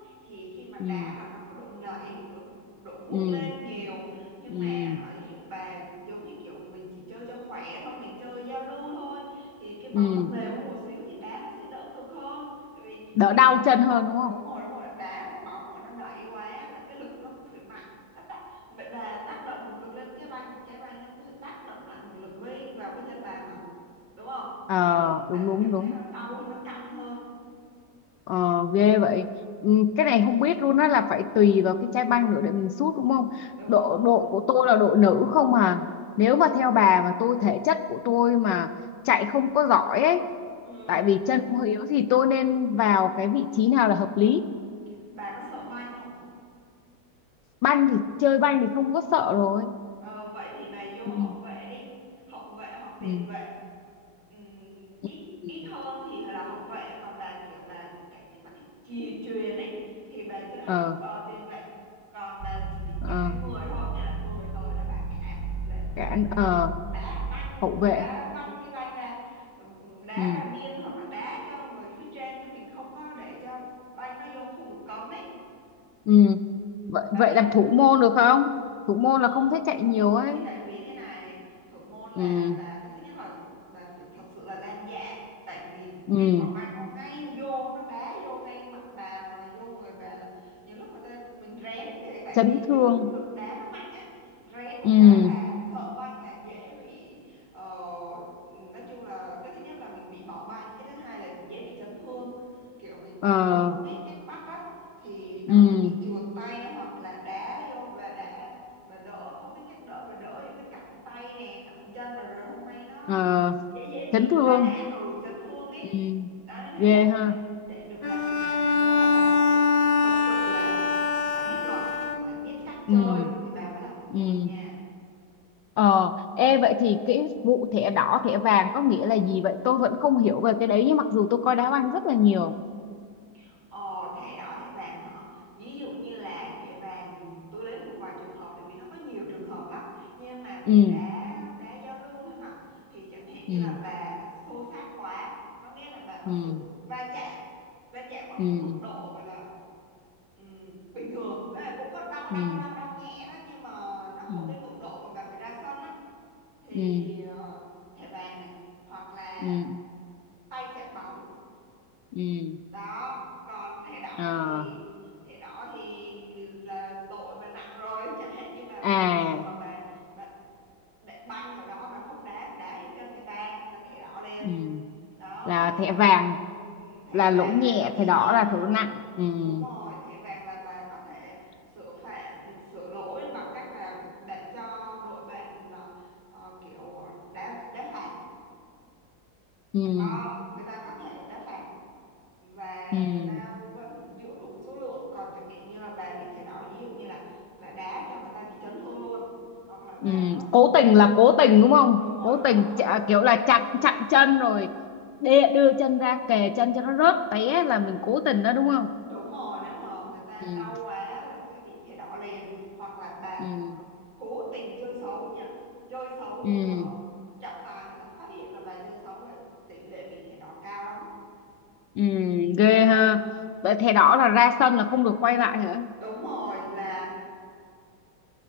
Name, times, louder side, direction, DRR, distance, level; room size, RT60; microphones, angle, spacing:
voice 1, 0.0-13.5 14.3-23.6 24.2-27.3 33.6-34.3 40.6-41.2 45.1-46.2 50.0-51.9 52.3-53.6 54.3-61.7 62.1-66.4 66.9-75.3 77.1-77.4 79.0-79.5 79.8-83.4 83.7-102.4 102.8-104.7 105.0-113.3 113.7-115.9 116.5-120.9 121.3-124.8 133.3-146.6 146.9-147.4 147.9-149.5 150.4-156.0 156.6-157.7 158.0-158.5 158.9-159.6 160.5-161.3 162.7-164.9 165.2-170.3 171.0-174.5 175.2-176.2 176.8-178.8 179.4-188.2 190.0-191.7 192.4-199.3 199.7-200.9 202.0-202.8 209.0-213.9 214.2-215.5 215.9-217.0 217.4-219.4 219.7-221.1 222.7-223.3 226.0-227.2, right 1 dB, 80° right, -4 dB, 5.6 m, -39 dB
voice 2, 0.8-1.1 3.1-3.5 4.5-5.0 9.9-10.3 13.2-14.3 24.7-26.0 28.3-29.3 29.6-35.9 36.2-38.7 39.1-40.2 40.9-44.5 47.6-49.8 51.1-51.3 53.0-53.3 55.4-55.5 60.7-61.0 63.0-63.4 66.0-66.7 67.6-68.1 70.2-70.4 76.1-76.4 76.9-78.5 78.9-80.5 82.2-82.6 86.1-86.5 92.4-93.1 94.8-95.4 103.2-103.8 105.5-106.0 113.1-113.6 114.1-114.7 115.9-116.3 116.8-117.3 122.9-123.3 124.1-124.5 125.8-132.5 140.7-141.0 143.5-143.8 146.3-146.6 148.4-148.8 152.3-152.6 154.3-154.5 156.7-157.1 159.4-159.8 162.1-162.6 164.2-164.7 168.8-169.4 174.4-174.8 175.5-176.4 177.1-179.7 189.7-190.2 192.9-193.4 200.0-204.7 205.2-208.9 210.4-210.7 213.4-213.7 216.4-216.9 222.0-223.2 223.6-225.9, left 10 dB, 75° left, 13 dB, 1.1 m, -21 dB
sound 1, 62.4-67.5, right 3 dB, 65° right, 2.9 m, -32 dB
Bowed string instrument, 118.0-122.6, left 5 dB, 30° left, 0.7 m, -23 dB
23.5 x 10.5 x 5.0 m, 2.4 s
omnidirectional pair, 2.1 m